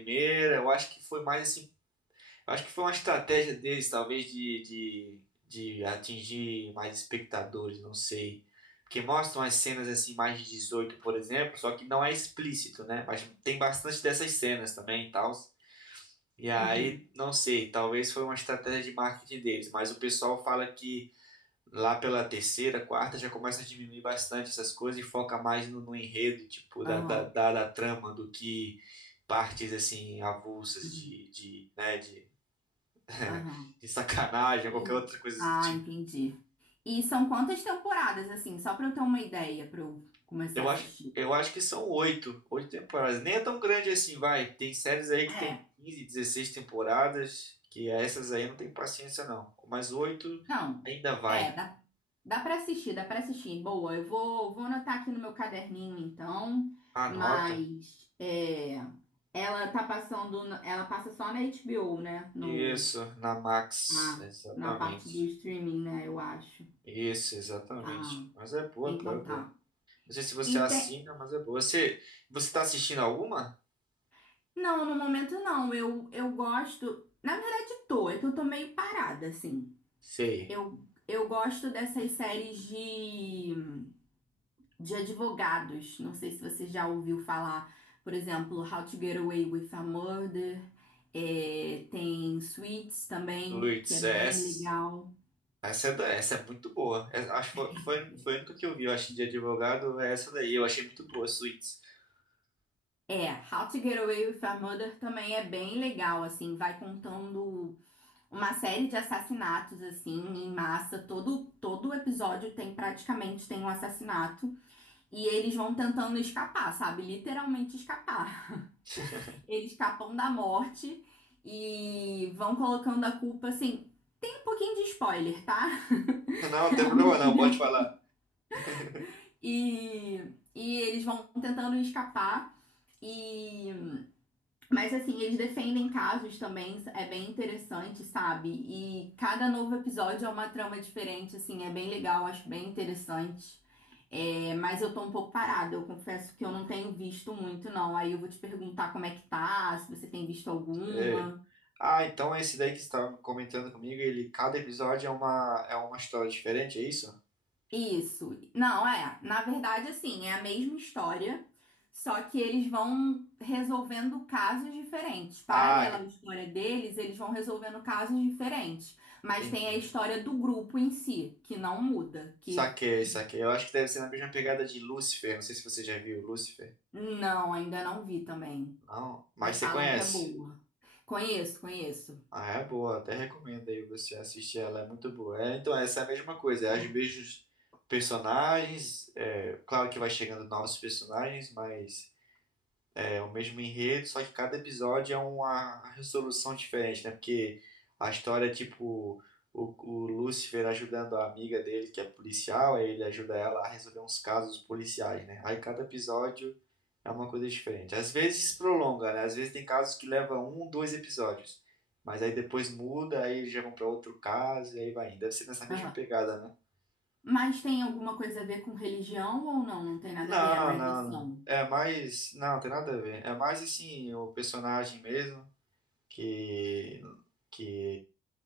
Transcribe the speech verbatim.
primeira, eu acho que foi mais assim, eu acho que foi uma estratégia deles, talvez, de, de, de atingir mais espectadores, não sei. Porque mostram as cenas assim, mais de dezoito, por exemplo, só que não é explícito, né? Mas tem bastante dessas cenas também e tal. E aí, uhum. não sei, talvez foi uma estratégia de marketing deles, mas o pessoal fala que lá pela terceira, quarta, já começa a diminuir bastante essas coisas e foca mais no, no enredo, tipo, da, uhum. da, da, da trama, do que partes, assim, avulsas de, de, né, de, uhum. de sacanagem, ou qualquer outra coisa ah, assim. Ah, entendi. E são quantas temporadas, assim, só pra eu ter uma ideia, pra eu começar eu a assistir? Acho, eu acho que são oito, oito temporadas. Nem é tão grande assim, vai. Tem séries aí que é. tem quinze, dezesseis temporadas, que essas aí não tem paciência, não. Mas oito não, ainda vai. É, dá, dá pra assistir, dá pra assistir. Boa, eu vou, vou anotar aqui no meu caderninho, então. Anota. Mas, é, ela tá passando, ela passa só na H B O, né? No, Isso, na Max, ah, exatamente. Na parte do streaming, né, eu acho. Isso, exatamente. Ah, mas é boa, então claro. Tá. Não sei se você Inter... assina, mas é boa. Você, você tá assistindo alguma? Não, no momento não. Eu, eu gosto... Na verdade, tô. É que eu tô meio parada, assim. Sei. Eu, eu gosto dessas séries de... de advogados. Não sei se você já ouviu falar. Por exemplo, How to Get Away with a Murder. É, tem Suits também, Suits, que é bem legal. Essa é, essa é muito boa. Acho que foi, foi, foi a única que eu vi, eu acho, de advogado, é essa daí. Eu achei muito boa, Suits. É, How to Get Away with a Murder também é bem legal, assim. Vai contando uma série de assassinatos, assim, em massa. Todo, todo episódio tem, praticamente, tem um assassinato. E eles vão tentando escapar, sabe? Literalmente escapar. Eles escapam da morte e vão colocando a culpa, assim... Tem um pouquinho de spoiler, tá? Não, não tem problema não, pode falar. e, e eles vão tentando escapar. E... Mas assim, eles defendem casos também, é bem interessante, sabe? E cada novo episódio é uma trama diferente, assim, é bem legal, acho bem interessante. É, mas eu tô um pouco parada, eu confesso que eu não tenho visto muito, não. Aí eu vou te perguntar como é que tá, se você tem visto alguma... É. Ah, então esse daí que você estava comentando comigo, ele, cada episódio é uma, é uma história diferente, é isso? Isso. Não, é. Na verdade, assim, é a mesma história, só que eles vão resolvendo casos diferentes. Paralela à história deles, eles vão resolvendo casos diferentes. Mas Entendi. Tem a história do grupo em si, que não muda. Que... Saquei, saquei. Eu acho que deve ser na mesma pegada de Lucifer. Não sei se você já viu Lucifer. Não, ainda não vi também. Não? Mas você conhece? É boa. Conheço, conheço. Ah, é boa. Até recomendo aí você assistir ela. É muito boa. É, então, essa é a mesma coisa. É, às vezes, personagens... É, claro que vai chegando novos personagens, mas... É o mesmo enredo, só que cada episódio é uma resolução diferente, né? Porque a história é tipo... O, o Lucifer ajudando a amiga dele, que é policial, aí ele ajuda ela a resolver uns casos policiais, né? Aí cada episódio... É uma coisa diferente. Às vezes se prolonga, né? Às vezes tem casos que levam um, dois episódios. Mas aí depois muda, aí eles já vão pra outro caso e aí vai indo. Deve ser nessa mesma uhum. pegada, né? Mas tem alguma coisa a ver com religião ou não? Não tem nada não, a ver com a religião? É mais... Não, tem nada a ver. É mais assim, o personagem mesmo que... que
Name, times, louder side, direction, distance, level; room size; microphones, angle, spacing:
voice 1, 0.0-1.6 2.2-5.2 5.5-8.3 8.6-16.1 16.4-21.4 21.7-32.2 33.1-35.7 40.5-40.9 41.1-45.6 45.8-50.4 50.8-51.4 56.9-57.5 62.4-64.1 64.4-65.0 66.9-69.4 70.1-73.5 80.0-80.5 93.5-94.6 95.6-101.9 118.9-119.3 126.4-127.8 128.7-129.2 150.9-151.2 151.8-157.1 165.5-165.9 169.4-169.5 172.5-176.7 178.9-180.3 182.3-187.4 187.9-192.0 192.9-199.1 199.5-206.5 207.0-211.5 212.0-216.5 220.2-225.4 226.1-227.1 227.5-228.0, right 2 dB, 20° right, 1.7 m, -33 dB
voice 2, 16.6-17.0 26.8-27.2 30.8-31.1 33.3-33.7 34.7-35.0 35.4-36.4 36.9-40.0 40.3-41.1 45.3-45.6 50.5-50.8 51.3-51.7 52.2-56.7 57.1-59.0 59.3-62.9 63.9-64.2 64.5-66.7 67.8-68.3 68.9-69.5 70.5-70.9 74.1-74.3 74.6-79.7 80.5-83.9 84.8-95.1 97.5-98.2 103.1-107.8 108.3-123.9 124.2-127.9 128.5-132.5 133.0-134.1 134.7-151.4 157.7-161.4 161.9-172.6 173.0-173.1 176.9-178.8 179.4-180.6 180.8-182.2 186.8-186.9 215.7-215.9 217.2-221.4, left 1 dB, 5° left, 1.0 m, -34 dB
3.5 x 3.2 x 4.0 m
cardioid pair, 90°, 20 cm